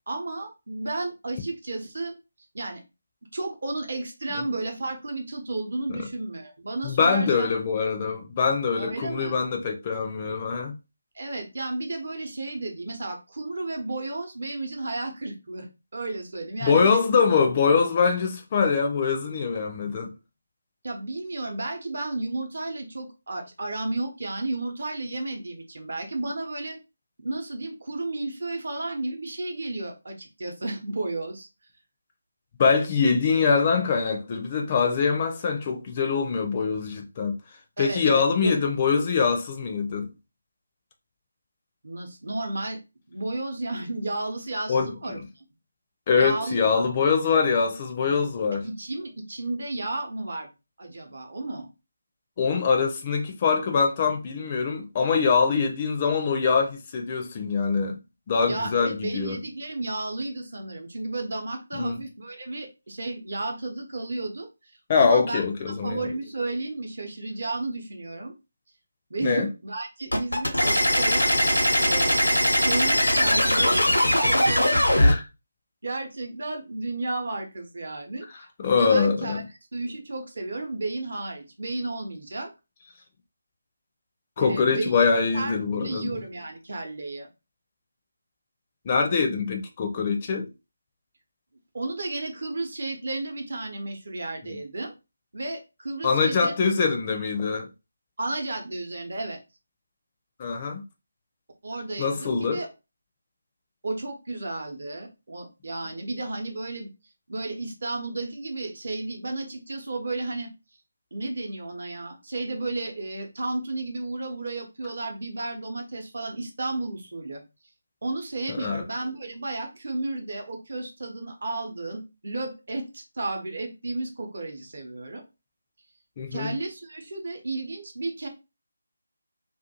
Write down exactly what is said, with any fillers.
Ama ben açıkçası yani çok onun ekstrem böyle farklı bir tat olduğunu Evet. düşünmüyorum. Bana Ben de sorarsan öyle bu arada. Ben de öyle. Öyle Kumru'yu mi? ben de pek beğenmiyorum. Hı hı. Evet, yani bir de böyle şey de değil. Mesela kumru ve boyoz benim için hayal kırıklığı. Öyle söyleyeyim. Yani Boyoz da mı? Boyoz bence süper ya. Boyoz'u niye beğenmedin? ya bilmiyorum, belki ben yumurtayla çok a- aram yok yani. Yumurtayla yemediğim için belki bana böyle nasıl diyeyim kuru milföy falan gibi bir şey geliyor açıkçası boyoz. Belki yediğin yerden kaynaktır. Bir de taze yemezsen çok güzel olmuyor boyoz cidden. Peki Evet yağlı evet mı yok. yedin boyozu, yağsız mı yedin? Nasıl normal boyoz yani yağlısı yağsızı O mı var onun? evet, Yağlı yağlı boyoz var, yağsız boyoz var. içim içinde yağ mı var acaba o mu? Onun arasındaki farkı ben tam bilmiyorum ama yağlı yediğin zaman o yağ hissediyorsun yani. Daha Ya güzel evet benim gidiyor. yediklerim yağlıydı sanırım. Çünkü böyle damakta Hı. hafif böyle bir şey yağ tadı kalıyordu. Ha, Ama ben okey okey, o sana zaman favorimi yağlı. söyleyeyim mi? Şaşıracağını düşünüyorum. Ne? Benim bence İzmir açık ara e, peynir servisi gerçekten dünya markası yani. Bir de ben Aa, kendi söğüşü çok seviyorum. Beyin hariç. Beyin olmayacak. E, kokoreç beyin bayağı her iyidir bu türlü arada. yiyorum yani kelleyi. Nerede yedin peki kokoreçi? Onu da gene Kıbrıs şehitlerinde bir tane meşhur yerde yedim. Ve Kıbrıs Ana cadde şehitleri üzerinde miydi? ana cadde üzerinde evet. Aha. Orada yedim. Bir Nasıldı? de o çok güzeldi. O yani bir de hani böyle böyle İstanbul'daki gibi şey değil. Ben açıkçası o böyle hani ne deniyor ona ya? Şeyde böyle e, tantuni gibi vura vura yapıyorlar. Biber, domates falan İstanbul usulü. Onu sevmiyorum. Ha. Ben böyle bayağı kömürde o köz tadını aldığın löp et tabir ettiğimiz kokoreci seviyorum. Hı hı. Kelle söğüşü de ilginç bir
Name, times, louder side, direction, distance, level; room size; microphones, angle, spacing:
voice 1, 0.1-2.2 2.5-2.8 3.3-7.5 8.8-9.4 11.1-17.0 20.8-26.8 27.2-31.5 37.8-38.5 41.8-42.8 43.1-45.5 46.2-46.6 46.9-47.1 48.6-50.5 50.8-51.7 58.5-65.4 65.8-68.3 69.1-71.3 71.8-72.2 72.5-73.9 74.2-75.1 75.8-78.5 78.8-79.4 79.7-82.5 84.4-85.1 85.3-87.3 91.7-94.9 95.3-96.5 98.2-99.4 101.6-102.7 103.8-106.9 107.3-110.5 111.1-117.4 118.0-125.2 126.3-128.3, right 2 dB, 60° right, 0.7 m, -33 dB
voice 2, 6.8-10.8 16.6-20.1 32.6-37.4 37.8-40.1 44.7-45.2 46.1-48.7 52.4-58.0 58.3-59.4 61.7-62.0 64.9-66.1 69.2-69.5 75.0-75.2 78.6-79.4 84.4-86.2 88.9-90.5 94.4-94.6 96.0-97.7 100.4-100.8 101.9-102.6 118.5-118.8 126.2-126.5, left 5 dB, 30° left, 0.4 m, -23 dB
Gabe Leadon, 70.1-75.1, left 1 dB, 85° left, 0.8 m, -20 dB
2.4 x 2.3 x 2.8 m
figure-of-eight pair, 155°, 0 cm